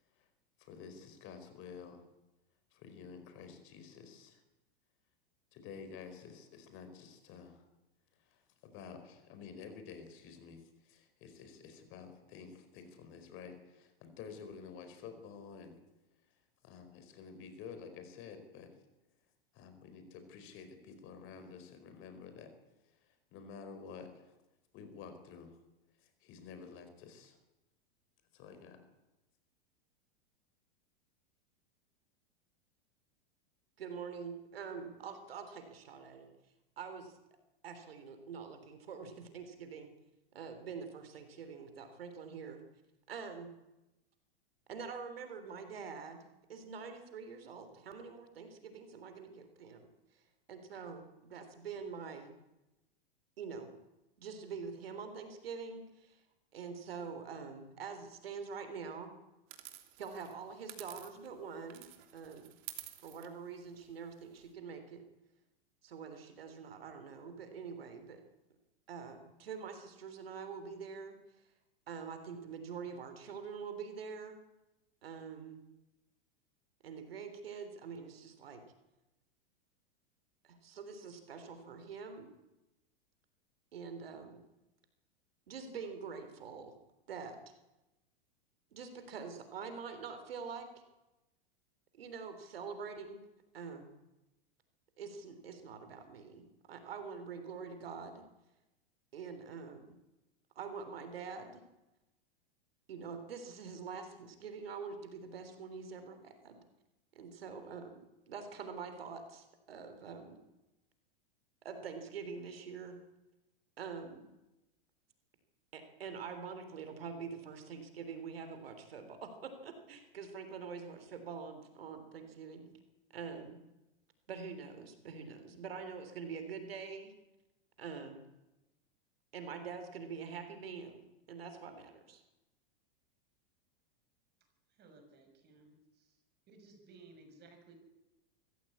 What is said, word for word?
For this is God's will for you in Christ Jesus. Today, guys, it's, it's not just uh, about, I mean, every day, excuse me, it's, it's, it's about thank, thankfulness, right? On Thursday, we're going to watch football, and um, it's going to be good, like I said, but um, we need to appreciate the people around us and remember that no matter what we walk through, He's never left us. That's all I got. Good morning. Um, I'll, I'll take a shot at it. I was actually not looking forward to Thanksgiving, uh, been the first Thanksgiving without Franklin here. Um, and then I remembered my dad is ninety-three years old. How many more Thanksgivings am I going to get with him? And so that's been my, you know, just to be with him on Thanksgiving. And so um, as it stands right now, he'll have all of his daughters but one. Um, For whatever reason, she never thinks she can make it. So whether she does or not, I don't know. But anyway, but uh, two of my sisters and I will be there. Um, I think the majority of our children will be there. Um, and the grandkids, I mean, it's just like, so this is special for him. And um, just being grateful that just because I might not feel like, you know, celebrating, um, it's it's not about me. I, I want to bring glory to God. And um, I want my dad, you know, if this is his last Thanksgiving, I want it to be the best one he's ever had. And so um, that's kind of my thoughts of, um, of Thanksgiving this year. Um, and ironically, it'll probably be the first Thanksgiving we haven't watched football. Because Franklin always watched football on, on Thanksgiving. Um, but who knows? But who knows? But I know it's going to be a good day. Um, and my dad's going to be a happy man. And that's what matters. I love that, Kim. You're just being exactly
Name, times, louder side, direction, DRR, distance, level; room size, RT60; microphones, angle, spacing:
voice 1, 0.6-2.0 2.7-4.4 5.5-7.6 8.2-15.8 16.6-18.7 19.5-22.5 22.9-24.3 24.7-25.6 26.0-27.4 28.3-28.9, left 6 dB, 45° left, 8 dB, 4.8 m, -50 dB
voice 2, 33.8-36.3 36.8-37.2 37.6-39.9 40.3-42.6 43.1-43.5 44.7-46.2 46.5-49.9 50.5-52.3 53.4-53.7 54.2-56.2 56.5-59.2 60.0-61.9 62.1-62.5 63.0-65.0 65.8-68.2 68.9-71.2 71.9-74.4 75.0-75.6 76.8-78.7 80.4-82.3 83.7-84.4 85.5-86.7 87.1-87.4 88.7-90.7 92.0-93.2 93.5-93.9 95.0-98.2 99.1-100.0 100.5-101.6 102.9-106.6 107.1-108.0 108.3-110.4 111.6-113.0 113.8-114.3 115.7-122.7 123.1-123.6 124.3-127.1 127.8-128.2 129.3-131.0 131.3-132.2, right 5 dB, 85° right, 8 dB, 3.5 m, -45 dB
sound 1, 59.5-61.4 61.7-64.5, right 15 dB, 55° right, 3.2 m, -51 dB
voice 3, 134.7-137.7, right 3 dB, 35° right, 6 dB, 6.2 m, -59 dB
24.0 x 15.0 x 8.6 m, 1.0 s
hypercardioid pair, 115°, 29 cm